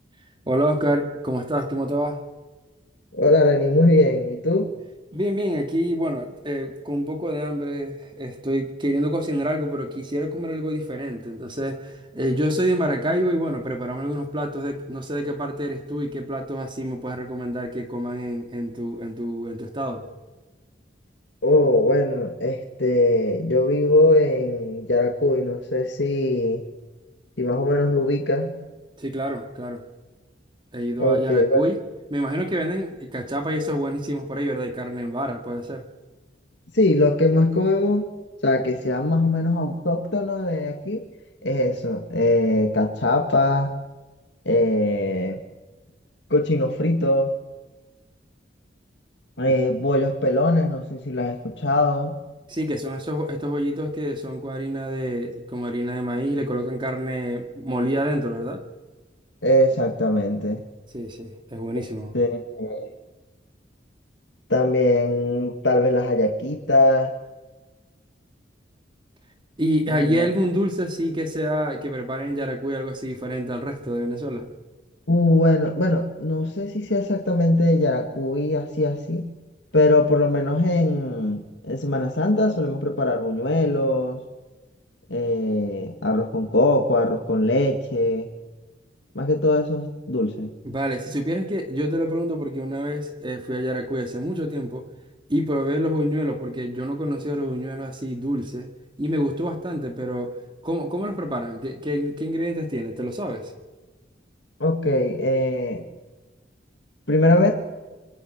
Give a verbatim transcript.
Hola Oscar, ¿cómo estás? ¿Cómo te va? Hola, Reni, muy bien. ¿Y tú? Bien, bien, aquí, bueno, eh, con un poco de hambre, estoy queriendo cocinar algo, pero quisiera comer algo diferente. Entonces, eh, yo soy de Maracaibo y bueno, preparamos algunos platos, de, no sé de qué parte eres tú y qué platos así me puedes recomendar que coman en, en tu, en tu, en tu estado. Oh, bueno, este, yo vivo en Yaracuy, no sé si, si más o menos me ubicas. Sí, claro, claro. He ido a Ok, bueno. Yaracuy. Me imagino que venden cachapa y esos buenísimos por ahí, ¿verdad? Y carne en vara, puede ser. Sí, lo que más comemos, o sea, que sea más o menos autóctono de aquí, es eso, eh, cachapa, eh, cochino frito, eh, bollos pelones, no sé si los has escuchado. Sí, que son esos, estos bollitos que son con harina de, con harina de maíz, le colocan carne molida adentro, ¿verdad? Exactamente. Sí, sí, es buenísimo. Sí. También tal vez las hallaquitas. ¿Y hay algún dulce así que sea, que preparen en Yaracuy algo así diferente al resto de Venezuela? Uh, bueno, bueno, no sé si sea exactamente de Yaracuy, así, así, pero por lo menos en, en Semana Santa solemos preparar buñuelos, eh, arroz con coco, arroz con leche, más que todo eso dulces. Vale, si supieras que yo te lo pregunto porque una vez eh, fui a Yaracuy hace mucho tiempo y probé los buñuelos porque yo no conocía los buñuelos así dulces y me gustó bastante, pero ¿cómo, cómo los preparan? ¿Qué, qué, qué ingredientes tiene? ¿Te lo sabes? Ok, eh, primera vez.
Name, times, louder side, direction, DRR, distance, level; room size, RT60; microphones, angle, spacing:
voice 1, 0.5-2.2 5.1-20.1 29.0-29.8 30.7-31.8 32.1-35.8 52.5-58.6 60.9-62.2 69.6-74.5 90.6-94.8 95.3-98.7 99.0-103.5, equal, 25° right, 5 dB, 2.1 m, -27 dB
voice 2, 3.1-4.7 21.4-26.6 27.4-28.5 31.0-31.6 36.7-38.1 38.4-41.0 41.4-43.7 44.5-45.4 46.3-47.3 49.4-52.2 59.4-60.6 62.1-62.9 64.5-67.1 70.0-70.3 75.1-79.3 79.7-84.2 85.1-88.3 89.2-90.5 104.6-105.8 107.1-107.5, left 1 dB, 70° left, 3 dB, 2.2 m, -21 dB
26.5 x 24.0 x 6.4 m, 1.2 s
head